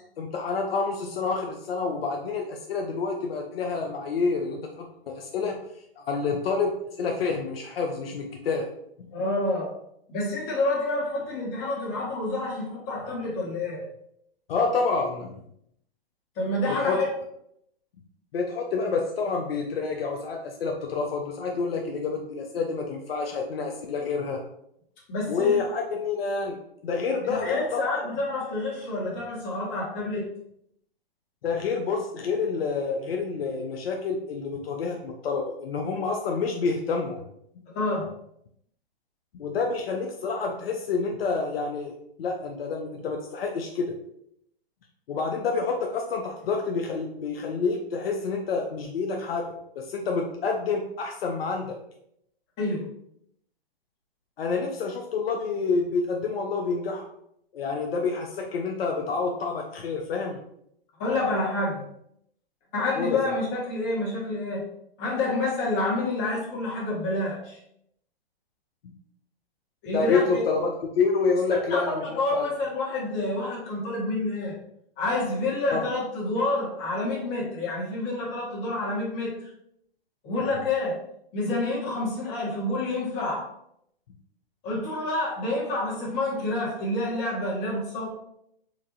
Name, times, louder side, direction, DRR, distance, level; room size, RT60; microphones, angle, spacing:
voice 1, 0.2-5.6 6.0-6.7 7.0-8.7 14.5-15.3 16.8-17.0 18.3-24.4 25.3-26.6 26.8-28.0 31.4-37.2 39.3-41.9 42.2-43.9 45.1-51.8 54.4-57.0 57.5-60.4 62.9-63.2 69.9-72.0 72.3-72.5 75.7-75.8, left 4 dB, 75° left, 1 dB, 0.7 m, -28 dB
voice 2, 9.1-9.7 10.1-13.8 16.3-17.1 25.1-25.6 27.3-30.2 37.7-38.1 52.6-52.8 61.0-61.8 62.7-64.6 65.0-67.6 69.8-70.4 71.5-74.5 75.0-79.3 80.2-81.0 81.3-83.5 84.6-88.0, left 2 dB, 30° left, -4 dB, 1.5 m, -28 dB
4.5 x 2.7 x 2.5 m, 0.74 s
hypercardioid pair, 130°, 30 cm